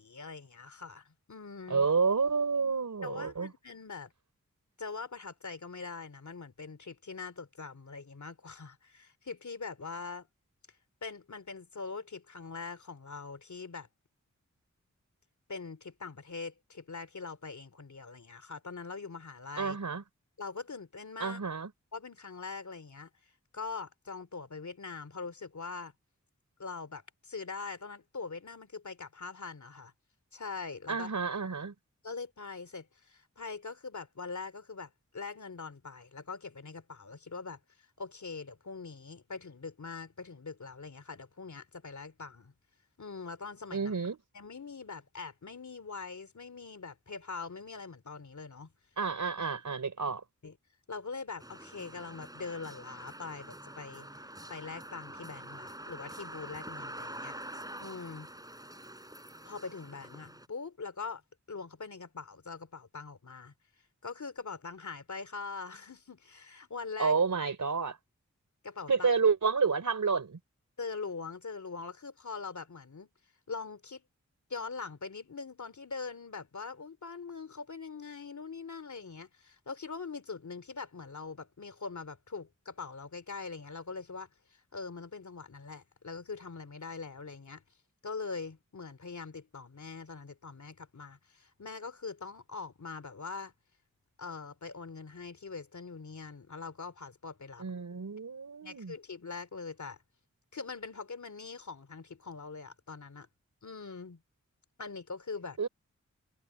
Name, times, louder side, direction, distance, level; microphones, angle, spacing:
voice 1, 0.0-1.9 3.0-4.1 4.8-10.3 11.0-13.9 15.5-19.8 20.4-21.4 21.9-23.1 23.5-25.9 26.6-29.9 30.3-31.1 32.0-37.6 38.0-42.5 43.0-43.9 44.3-48.7 50.4-50.5 50.9-54.1 54.5-57.4 57.8-58.3 59.4-61.2 61.5-63.5 64.0-67.1 68.6-69.1 70.8-73.1 73.5-74.0 74.5-87.6 88.0-93.5 94.2-97.6 98.6-100.0 100.5-103.3 103.6-104.2 104.8-105.6, left 4 dB, 75° left, 3.0 m, -42 dB
voice 2, 1.7-3.5 19.6-20.0 21.2-21.7 30.9-31.7 43.7-44.2 49.0-50.2 67.0-68.0 68.9-70.4 97.6-98.9 105.6-105.7, right 5 dB, 85° right, 3.9 m, -29 dB
sound 1, 51.4-60.5, right 1 dB, 10° right, 5.4 m, -46 dB
wide cardioid pair, 85°, 30 cm